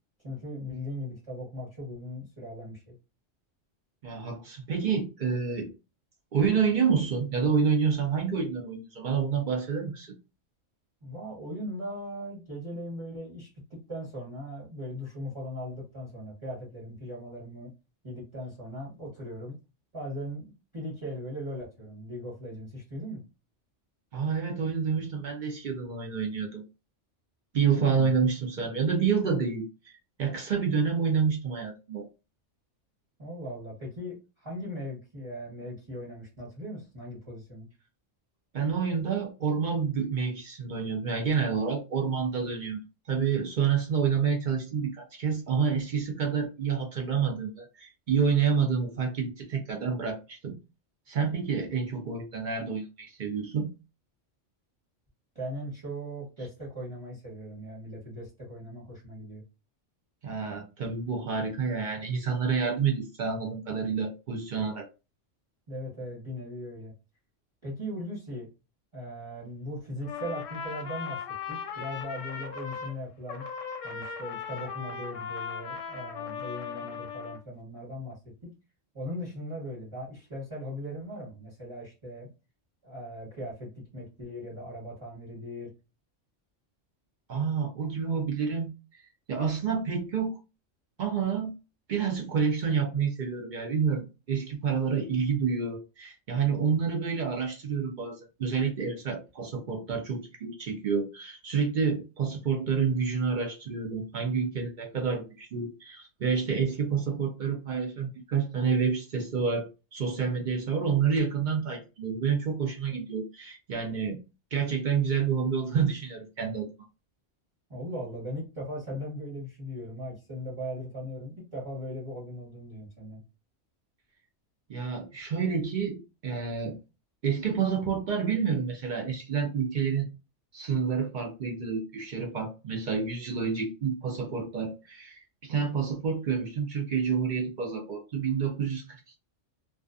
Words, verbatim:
Çünkü bildiğin gibi kitap okumak çok uzun süre alan bir şey. Ya haklısın. Peki e, oyun oynuyor musun? Ya da oyun oynuyorsan hangi oyunlar oynuyorsun? Bana bundan bahseder misin? Va oyunla geceleyin böyle iş bittikten sonra böyle duşumu falan aldıktan sonra kıyafetlerimi, pijamalarımı giydikten sonra oturuyorum. Bazen bir iki el böyle LoL atıyorum. League of Legends hiç duydun mu? Aa evet oyunu duymuştum. Ben de eskiden oyun oynuyordum. Bir yıl falan oynamıştım sanırım. Ya da bir yıl da değil. Ya kısa bir dönem oynamıştım hayatımda. Allah Allah. Peki hangi mevki, mevkiyi oynamıştın hatırlıyor musun? Hangi pozisyonu? Ben o oyunda orman bü- mevkisinde oynuyordum. Yani genel olarak ormanda dönüyorum. Tabii sonrasında oynamaya çalıştım birkaç kez ama eskisi kadar iyi hatırlamadığımı, iyi oynayamadığımı fark edince tekrardan bırakmıştım. Sen peki en çok oyunda nerede oynamayı seviyorsun? Ben en çok destek oynamayı seviyorum ya. Millete destek oynamak hoşuma gidiyor. Ya tabii bu harika ya. Yani insanlara yardım ediyorsun sen anladığım kadarıyla pozisyon olarak. Evet evet bir nevi öyle. Peki Hulusi, e, bu fiziksel aktivitelerden bahsettik. Biraz daha böyle ev içinde yapılan, hani işte kitap okumadır, böyle e, oyun oynamadır falan filan onlardan bahsettik. Onun dışında böyle daha işlevsel hobilerin var mı? Mesela işte e, kıyafet dikmektir ya da araba tamiridir. Aa o gibi hobilerim ya aslında pek yok ama birazcık koleksiyon yapmayı seviyorum yani bilmiyorum. Eski paralara ilgi duyuyorum. Yani onları böyle araştırıyorum bazen. Özellikle mesela pasaportlar çok ilgimi çekiyor. Sürekli pasaportların gücünü araştırıyorum. Hangi ülkenin ne kadar güçlü. Ve işte eski pasaportları paylaşan birkaç tane web sitesi var. Sosyal medya hesabı var. Onları yakından takip ediyorum. Benim çok hoşuma gidiyor. Yani gerçekten güzel bir hobi olduğunu düşünüyorum kendi adıma. Allah Allah ben ilk defa senden böyle bir şey duyuyorum. Ha ki seni de bayağıdır tanıyorum. İlk defa böyle bir hobin olduğunu duyuyorum senden. Ya şöyle ki e, eski pasaportlar bilmiyorum mesela eskiden ülkelerin sınırları farklıydı, güçleri farklı. Mesela yüz yıl önceki ilk pasaportlar bir tane pasaport görmüştüm. Türkiye Cumhuriyeti pasaportu bin dokuz yüz kırk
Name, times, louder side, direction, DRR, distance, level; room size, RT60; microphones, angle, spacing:
voice 1, 0.2-2.8 11.0-17.7 18.0-19.6 19.9-23.2 27.6-28.1 33.2-37.7 55.3-59.4 65.7-66.9 67.6-68.5 68.9-71.2 71.5-73.5 73.8-78.5 78.9-82.3 82.8-85.7 117.7-123.2, equal, 25° right, -5 dB, 1.0 m, -39 dB
voice 2, 4.0-5.7 6.3-10.1 24.1-26.6 27.5-32.0 38.5-42.8 43.1-50.5 51.1-53.7 60.2-64.9 87.3-89.0 89.3-90.4 91.0-91.6 91.9-114.2 114.5-116.7 124.7-126.8 127.2-130.1 130.5-139.2, right 6 dB, 60° right, 2 dB, 0.5 m, -28 dB
Trumpet, 70.0-73.0 73.3-77.4, left 6 dB, 85° left, 1.0 m, -38 dB
2.4 x 2.3 x 2.4 m, 0.29 s
omnidirectional pair, 1.3 m